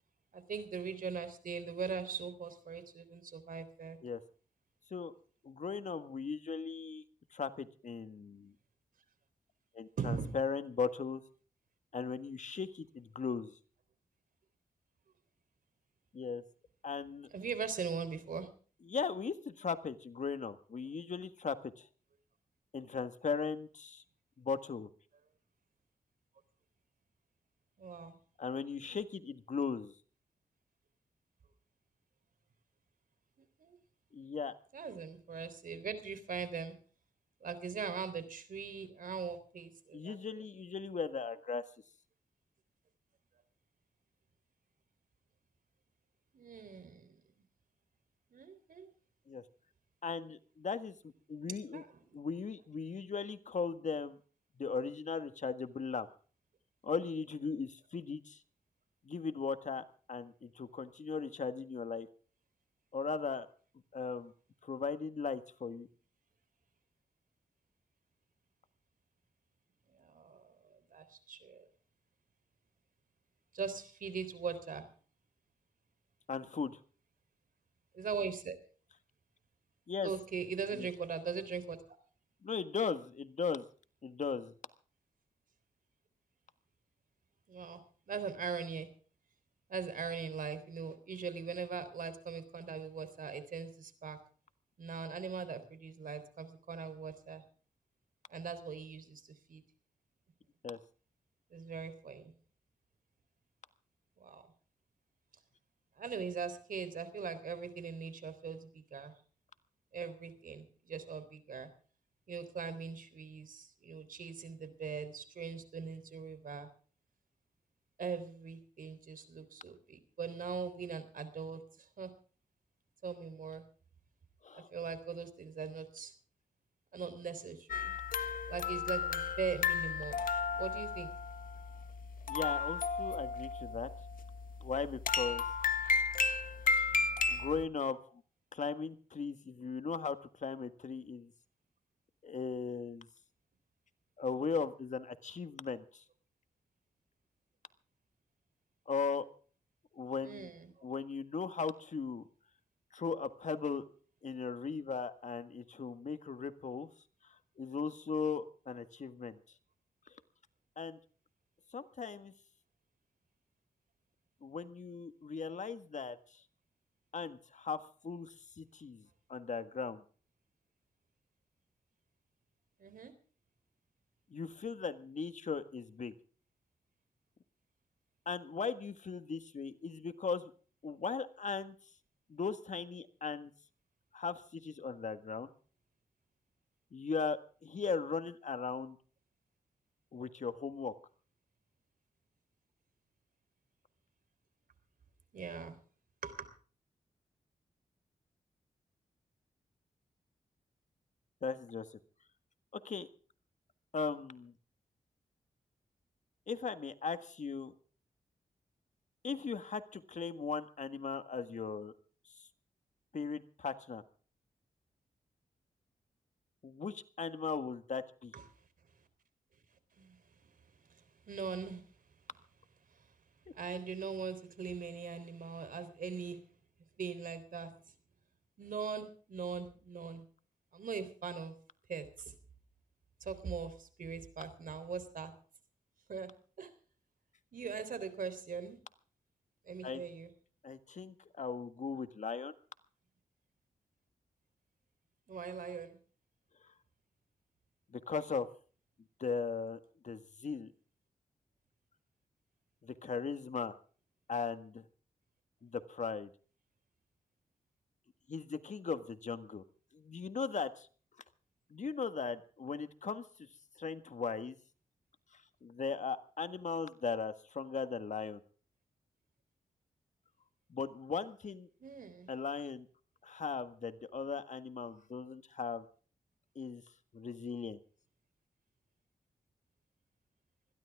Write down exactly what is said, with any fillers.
I think the region I stay in, the weather is so hot for it to even survive there. Yes. So growing up, we usually trap it in in transparent bottles, and when you shake it, it glows. Yes, and Have you ever seen one before? yeah, we used to trap it growing up. We usually trap it in transparent bottle, Wow. and when you shake it, it glows. Yeah, That's impressive. Where do you find them? Like, is it around the tree? Around what place usually, exactly? usually where there are grasses. Yes, and that is we we we usually call them the original rechargeable lamp. All you need to do is feed it, give it water, and it will continue recharging your life, or rather, um, providing light for you. Oh, that's true. Just feed it water. And food. Is that what you said? Yes, Okay, it doesn't drink water. Does it drink water? no, it does, it does, it does. Wow, that's an irony. That's the irony in life. You know, usually whenever light comes in contact with water, it tends to spark. Now, an animal that produces light comes in contact with water, and that's what he uses to feed. Yes. It's very funny. Wow. Anyways, as kids, I feel like everything in nature felt bigger. Everything just felt bigger. You know, climbing trees, you know, chasing the birds, throwing stone into river. Everything just looks so big. But now being an adult, huh, tell me more. I feel like all those things are not are not necessary. Like it's like the bare minimum. What do you think? Yeah, I also agree to that. Why? Because growing up, climbing trees, if you know how to climb a tree, is is a way of is an achievement. Or when when you know how to throw a pebble in a river and it will make ripples, is also an achievement. And sometimes when you realize that ants have full cities underground, you feel that nature is big. And why do you feel this way? It's because while ants, those tiny ants, have cities underground, you are here running around with your homework. Yeah. That's just it. Okay. Um, if I may ask you, if you had to claim one animal as your spirit partner, which animal would that be? None. I do not want to claim any animal as anything like that. None, none, none. I'm not a fan of pets. Talk more of spirit pack now. What's that? You answer the question. Let me hear I you. I think I will go with lion. Why lion? Because of the the zeal, the charisma, and the pride. He's the king of the jungle. Do you know that? Do you know that when it comes to strength wise, there are animals that are stronger than lion. But one thing a lion have that the other animals doesn't have is resilience.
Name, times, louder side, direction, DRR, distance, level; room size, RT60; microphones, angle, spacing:
voice 1, 0.3-4.0 10.0-10.3 17.3-18.5 27.8-28.2 33.6-33.8 34.7-36.8 37.4-40.2 46.3-47.2 48.3-48.9 51.5-51.9 69.9-71.7 73.5-74.9 77.9-78.6 80.0-81.8 87.5-87.8 88.1-88.9 89.7-94.2 94.8-97.4 98.3-99.6 101.5-102.3 104.2-104.5 106.0-109.1 109.9-111.7 112.3-116.7 118.0-122.1 123.0-123.6 124.5-126.1 126.9-127.9 128.5-131.1 150.2-150.7 172.8-173.1 195.3-195.8 196.2-196.5 218.3-218.4 220.0-220.2 220.9-221.9 223.5-226.4 227.0-227.7 228.6-230.3 230.7-231.6 231.9-232.3 233.2-235.3 236.1-236.3 236.6-236.7 237.5-238.8 239.7-240.3 245.3-246.0 271.8-272.3, right 6 dB, 75° right, 12 dB, 3.6 m, -41 dB
voice 2, 5.4-7.0 7.3-8.5 9.7-11.2 11.9-13.5 16.1-16.4 16.8-17.3 18.9-21.9 22.7-24.0 24.4-24.9 28.4-29.9 34.1-34.6 39.9-41.6 49.3-49.4 50.0-50.9 51.3-51.8 52.1-54.2 54.6-56.1 56.8-58.4 59.0-62.1 62.9-63.5 63.9-64.3 64.6-65.9 76.3-76.8 79.9-80.1 80.7-80.9 82.4-83.6 84.0-84.5 100.6-100.8 124.4-124.7 132.3-133.9 134.6-135.4 137.3-138.0 138.5-141.3 142.2-143.1 144.2-146.0 148.9-149.2 149.9-150.5 150.8-152.2 152.9-153.8 154.2-156.9 157.6-159.4 160.8-161.0 161.7-162.3 164.4-166.2 167.1-170.0 174.3-176.1 178.2-180.5 180.8-181.7 182.3-183.5 184.1-185.5 186.9-189.0 190.1-190.9 201.4-201.9 202.7-203.1 203.9-204.5 206.5-207.7 209.2-211.9 212.4-212.5 213.1-214.0 216.6-218.3 239.8-240.0 240.6-242.5 247.9-248.5 249.2-249.8 250.0-250.7 252.8-253.8 254.3-254.8 255.6-256.3 258.3-259.6 259.9-260.9 261.7-263.2 263.8-264.6 265.3-268.4 270.7-271.7 272.3-272.9 273.2-275.8 276.5-276.8 277.1-277.8, left 5 dB, 60° left, 11 dB, 1.6 m, -38 dB
sound 1, 127.7-137.6, left 5 dB, 80° left, 1.5 m, -34 dB
21.0 x 15.5 x 3.6 m, 0.41 s
cardioid pair, 75°, 14 cm